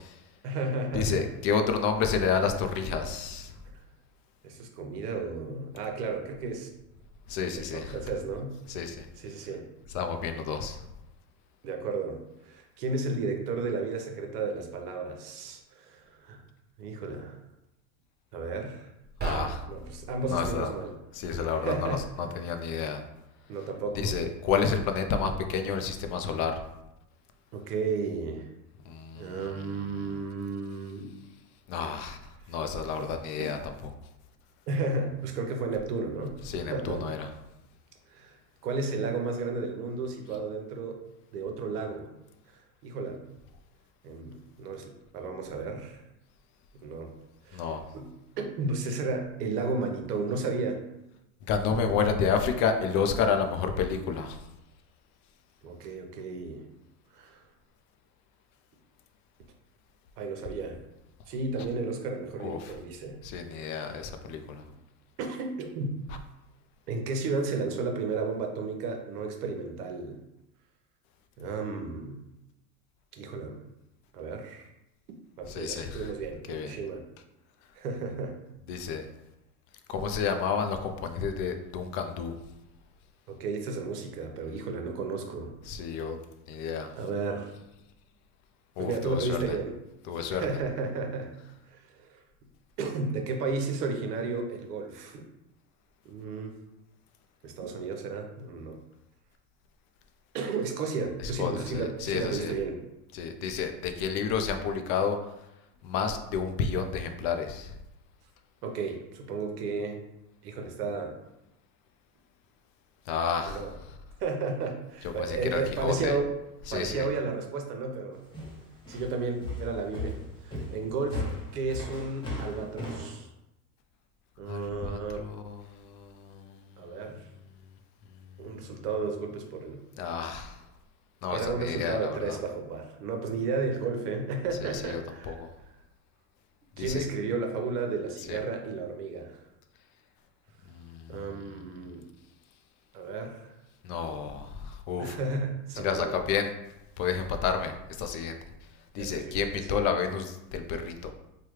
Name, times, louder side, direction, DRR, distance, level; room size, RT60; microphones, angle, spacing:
voice 1, 0.4-1.3 4.4-6.7 7.5-8.6 9.2-9.7 11.6-16.4 16.8-17.4 18.3-18.9 19.7-21.0 21.5-22.3 23.5-24.2 27.5-28.5 29.2-31.1 33.0-33.1 34.7-37.1 38.1-38.4 38.6-41.0 41.3-42.2 42.5-43.2 44.0-46.0 46.8-47.1 47.4-48.1 48.4-50.8 55.6-56.6 57.1-57.4 60.2-60.8 61.3-63.2 63.5-64.1 65.2-66.0 66.9-70.2 71.4-72.2 73.2-73.6 74.1-74.7 75.4-77.0 77.7-78.3 83.3-85.5 87.0-87.5 88.8-89.7 90.3-91.3 91.7-92.2 92.8-95.2 96.0-96.6 97.4-98.8 100.3-102.8 108.6-110.0 110.4-111.1 113.4-113.7 114.2-116.4 116.7-118.2 118.9-120.2 120.4-121.2 121.5-123.3 124.4-125.3 126.8-127.3 128.4-129.8 130.1-130.2 131.3-135.4 136.8-139.5 141.1-142.0 142.9-143.5 145.0-146.2 149.0-149.8, right 4 dB, 80° right, 3 dB, 0.8 m, -33 dB
voice 2, 0.9-3.5 7.3-7.9 8.7-9.1 9.9-10.8 19.2-19.6 20.3-20.7 21.2-22.0 22.4-23.0 24.0-26.6 28.9-29.4 31.7-32.2 32.5-33.6 36.5-37.2 47.5-47.8 51.5-54.4 62.4-62.6 63.2-64.6 75.5-76.0 76.5-76.7 78.7-79.0 79.9-82.3 85.7-86.2 86.5-86.9 88.8-89.4 90.1-90.4 101.4-102.5 103.2-105.2 105.8-107.7 113.1-113.6 115.2-116.1 116.7-117.1 124.5-125.6 126.3-126.4 130.0-130.5 131.2-132.4 134.6-135.0 135.3-135.5 136.8-137.0 138.3-138.4 140.7-141.3 143.8-144.5 144.9-145.2 145.8-146.5 147.0-147.7 148.0-148.4 148.9-151.1, left 6 dB, 40° left, 6 dB, 0.4 m, -30 dB
sound 1, 19.0-20.7, right 3 dB, 20° right, 0.7 m, -35 dB
sound 2, 118.3-123.1, left 1 dB, 10° left, 0.7 m, -36 dB
3.3 x 2.2 x 3.1 m, 0.91 s
hypercardioid pair, 100°, 46 cm